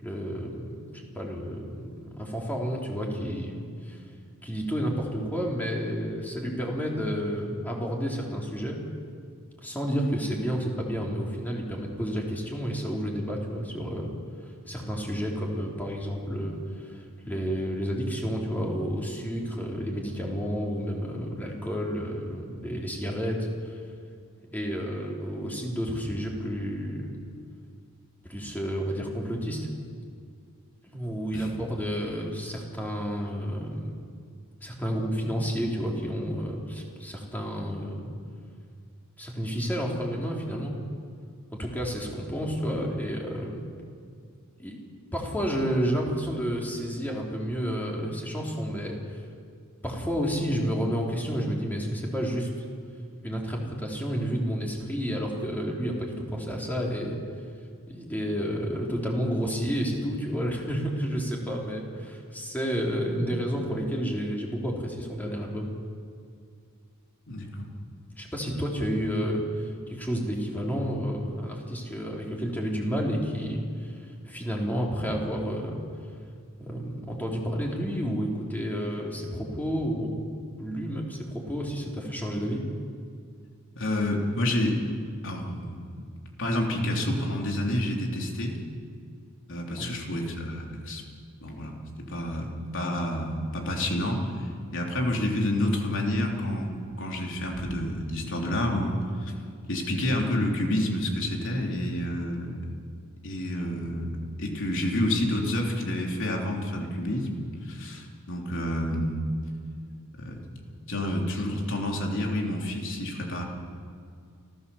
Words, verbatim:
le, je sais pas, le, un fanfaron, tu vois, qui, qui dit tout et n'importe quoi, mais ça lui permet d'aborder certains sujets sans dire que c'est bien ou c'est pas bien, mais au final, il permet de poser la question et ça ouvre le débat, tu vois, sur euh, certains sujets comme euh, par exemple les, les addictions, tu vois, au, au sucre, les médicaments ou même euh, l'alcool, euh, les, les cigarettes et euh, aussi d'autres sujets plus, plus euh, on va dire complotistes où il aborde euh, certains euh, certains groupes financiers, tu vois, qui ont euh, certains euh, certaines ficelles entre les mains finalement. En tout cas, c'est ce qu'on pense, tu vois. Et, euh, et parfois, j'ai l'impression de saisir un peu mieux euh, ces chansons, mais parfois aussi, je me remets en question et je me dis, mais est-ce que c'est pas juste une interprétation, une vue de mon esprit, alors que lui n'a pas du tout pensé à ça et il est euh, totalement grossier et c'est tout, tu vois. Je sais pas, mais c'est euh, une des raisons pour lesquelles j'ai beaucoup apprécié son dernier album. Je sais pas si toi tu as eu euh, quelque chose d'équivalent, euh, un artiste que, avec lequel tu avais du mal et qui finalement, après avoir euh, euh, entendu parler de lui ou écouté euh, ses propos ou lu même ses propos, si ça t'a fait changer d'avis. euh, Moi j'ai, par exemple Picasso, pendant des années j'ai détesté euh, parce que je trouvais que ça, bon, voilà, c'était pas, pas, pas passionnant. Et après moi je l'ai vu d'une autre manière quand, quand j'ai fait un peu de d'histoire de l'art, qui expliquait un peu le cubisme, ce que c'était, et, euh, et, euh, et que j'ai vu aussi d'autres œuvres qu'il avait fait avant de faire le cubisme. Donc, euh, euh, toujours tendance à dire, oui, mon fils, il ferait pas.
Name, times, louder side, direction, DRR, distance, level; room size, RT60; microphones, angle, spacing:
voice 1, 0.0-4.0 4.4-8.8 9.6-14.1 14.4-23.8 24.5-27.1 28.2-29.7 30.9-33.9 34.6-38.1 39.2-40.8 41.5-43.6 44.6-44.8 45.1-49.2 49.8-52.5 53.2-57.2 57.9-65.7 68.1-75.8 76.6-80.3 80.6-82.6 89.8-90.0, equal, 10° left, -2 dB, 3.4 m, -30 dB
voice 2, 67.3-67.7 83.8-84.8 85.2-86.1 86.4-88.6 89.5-91.0 91.4-91.7 92.1-99.0 99.2-99.3 99.7-102.6 103.2-109.3 110.2-110.4 110.9-113.4, left 1 dB, 60° left, 0 dB, 3.4 m, -29 dB
29.0 x 14.5 x 7.1 m, 2.2 s
head